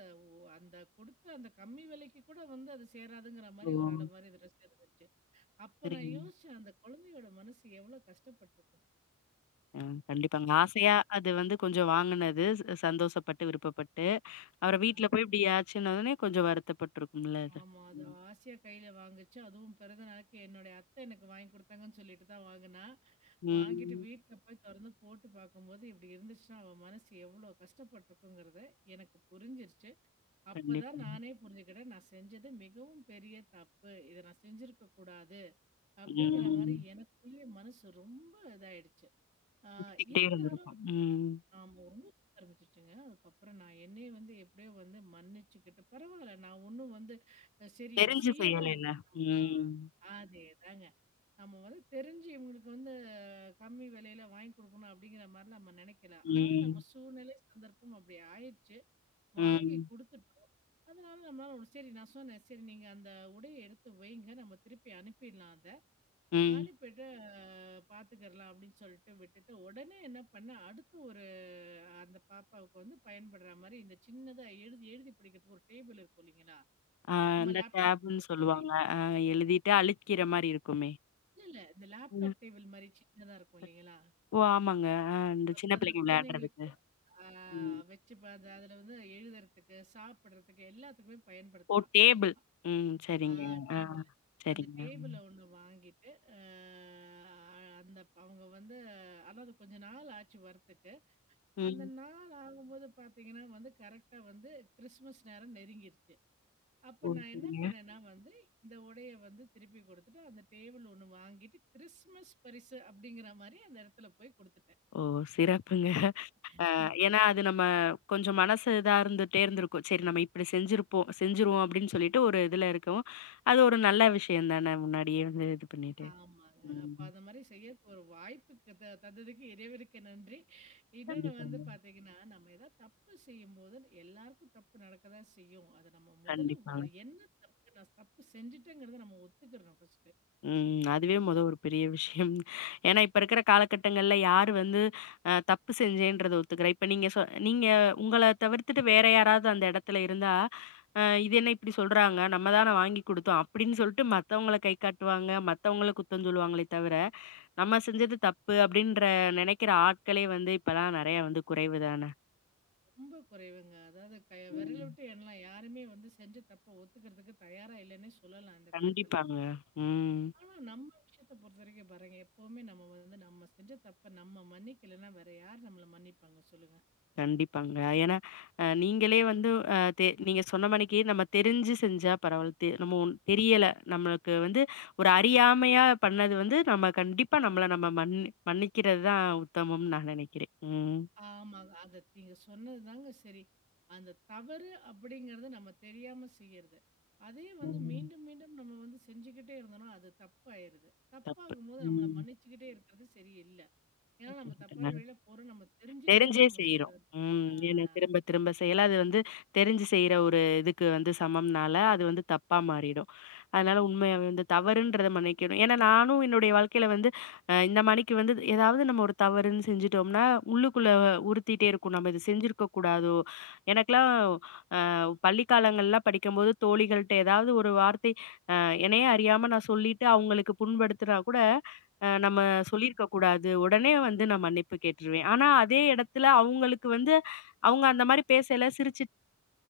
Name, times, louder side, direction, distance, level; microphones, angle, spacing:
voice 1, 0.0-8.8 10.6-11.0 14.9-15.3 17.5-30.0 30.4-35.6 36.0-39.1 39.6-40.8 41.5-49.7 50.0-50.9 51.4-58.8 59.3-60.5 60.9-65.8 66.4-76.6 77.4-78.7 81.4-84.1 85.5-86.8 87.1-91.9 93.2-94.1 94.5-101.0 101.6-106.2 106.8-114.5 116.4-117.2 126.0-140.1 163.0-169.2 170.3-176.8 191.2-193.5 193.9-196.8 197.2-203.7 204.2-207.0 207.4-208.1 232.7-233.0, right 2 dB, 35° right, 2.8 m, -52 dB
voice 2, 3.7-4.1 6.0-6.2 9.7-17.5 17.9-18.0 23.4-24.0 30.6-30.8 36.1-36.8 40.1-40.5 40.8-41.4 48.0-49.9 56.3-56.8 59.4-59.8 66.3-66.7 77.1-81.0 82.1-82.3 84.3-86.2 86.6-86.7 87.5-87.8 91.7-92.3 92.6-94.0 94.5-95.2 101.6-101.9 107.0-107.7 114.9-116.3 116.6-126.1 126.6-127.1 131.1-131.6 136.3-136.9 140.4-162.1 164.5-164.8 168.7-170.3 177.2-191.1 197.6-198.1 201.8-202.2 204.8-205.0 206.1-206.9 207.1-239.1, left 9 dB, 80° left, 0.3 m, -28 dB
head